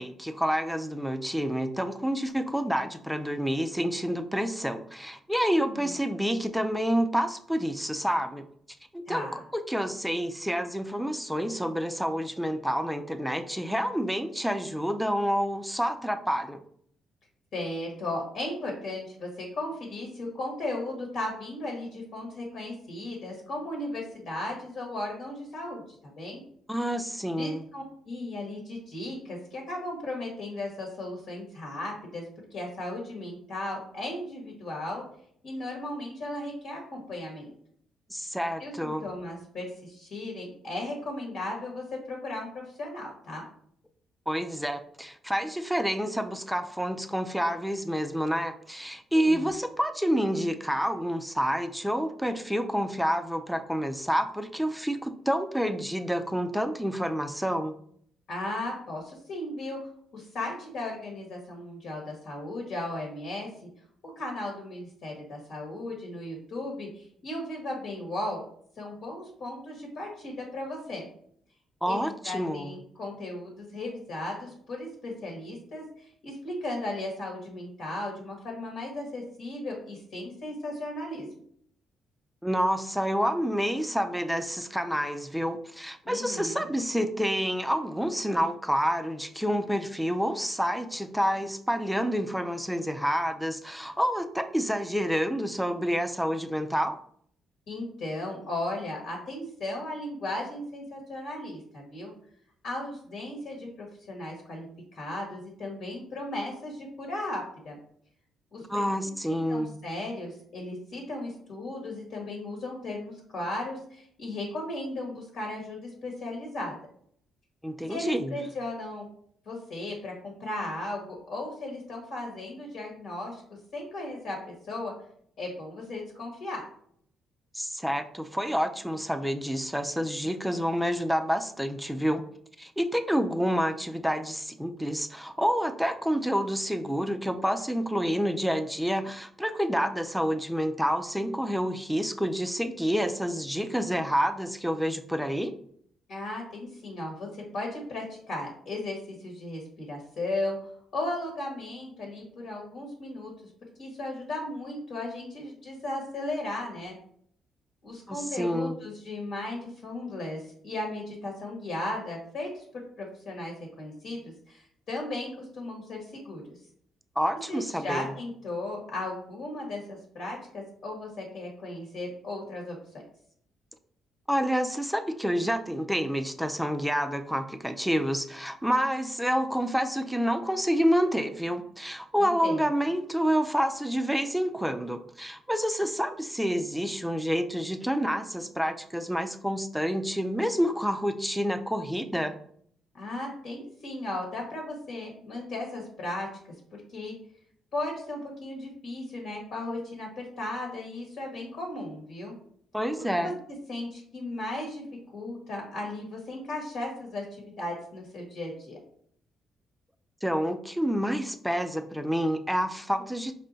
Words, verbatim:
Que colegas do meu time estão com dificuldade para dormir e sentindo pressão. E aí eu percebi que também passo por isso, sabe? Então, Tá. como que eu sei se as informações sobre a saúde mental na internet realmente ajudam ou só atrapalham? Certo, ó. É importante você conferir se o conteúdo está vindo ali de fontes reconhecidas, como universidades ou órgãos de saúde, tá bem? Ah, sim. Desconfie ali de dicas que acabam prometendo essas soluções rápidas, porque a saúde mental é individual e normalmente ela requer acompanhamento. Se os Certo. sintomas persistirem, é recomendável você procurar um profissional, tá? Pois é. Faz diferença buscar fontes confiáveis mesmo, né? E Sim. você pode me indicar algum site ou perfil confiável para começar? Porque eu fico tão perdida com tanta informação. Ah, posso sim, viu? O site da Organização Mundial da Saúde, a O M S, o canal do Ministério da Saúde no YouTube e o Viva Bem U O L são bons pontos de partida para você. Eles trazem Ótimo. conteúdos revisados por especialistas, explicando ali a saúde mental de uma forma mais acessível e sem sensacionalismo. Nossa, eu amei saber desses canais, viu? Mas você Uhum. sabe se tem algum sinal claro de que um perfil ou site está espalhando informações erradas ou até exagerando sobre a saúde mental? Então, olha, atenção à linguagem sensacionalista, viu? A ausência de profissionais qualificados e também promessas de cura rápida. Os Ah, perfis que são sim. sérios, eles citam estudos e também usam termos claros e recomendam buscar ajuda especializada. Se eles Entendi. pressionam você para comprar algo ou se eles estão fazendo diagnóstico sem conhecer a pessoa, é bom você desconfiar. Certo, foi ótimo saber disso. Essas dicas vão me ajudar bastante, viu? E tem alguma atividade simples ou até conteúdo seguro que eu possa incluir no dia a dia para cuidar da saúde mental sem correr o risco de seguir essas dicas erradas que eu vejo por aí? Ah, tem sim, ó. Você pode praticar exercícios de respiração ou alongamento ali por alguns minutos, porque isso ajuda muito a gente desacelerar, né? Os Assim, conteúdos de mindfulness e a meditação guiada, feitos por profissionais reconhecidos, também costumam ser seguros. ótimo Você já saber. tentou alguma dessas práticas ou você quer conhecer outras opções? Olha, você sabe que eu já tentei meditação guiada com aplicativos, mas eu confesso que não consegui manter, viu? O Entendo. alongamento eu faço de vez em quando, mas você sabe se existe um jeito de tornar essas práticas mais constante, mesmo com a rotina corrida? Ah, tem sim, ó. Dá para você manter essas práticas, porque pode ser um pouquinho difícil, né, com a rotina apertada, e isso é bem comum, viu? O Pois que é. você sente que mais dificulta ali você encaixar essas atividades no seu dia a dia? Então, o que mais pesa para mim é a falta de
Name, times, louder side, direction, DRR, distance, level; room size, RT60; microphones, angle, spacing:
voice 1, 0.0-8.5 8.9-16.6 26.7-27.6 38.1-39.0 44.3-57.7 71.8-72.8 82.4-97.0 108.7-109.8 117.6-118.3 127.5-132.2 132.6-145.5 158.1-158.8 167.2-168.1 174.3-192.4 202.7-203.3 210.2-213.3, equal, ahead, 7 dB, 0.4 m, -28 dB
voice 2, 5.6-6.0 9.1-9.4 17.5-25.8 26.2-26.4 27.4-32.2 32.5-35.0 35.4-37.5 38.6-43.4 49.2-49.5 58.3-59.8 60.1-63.5 64.1-68.4 68.8-71.1 71.9-81.3 86.0-86.7 97.7-102.1 102.6-104.7 104.9-107.8 108.5-108.9 109.3-116.7 117.9-119.1 119.4-123.4 123.7-124.9 125.4-126.6 146.1-153.3 153.8-157.0 157.8-166.6 167.5-173.0 182.2-182.7 192.9-196.3 196.7-197.1 197.7-202.3 203.1-208.8, left 1 dB, 70° left, 0 dB, 1.4 m, -36 dB
5.4 x 2.1 x 3.9 m, 0.64 s
cardioid pair, 90°, 0 cm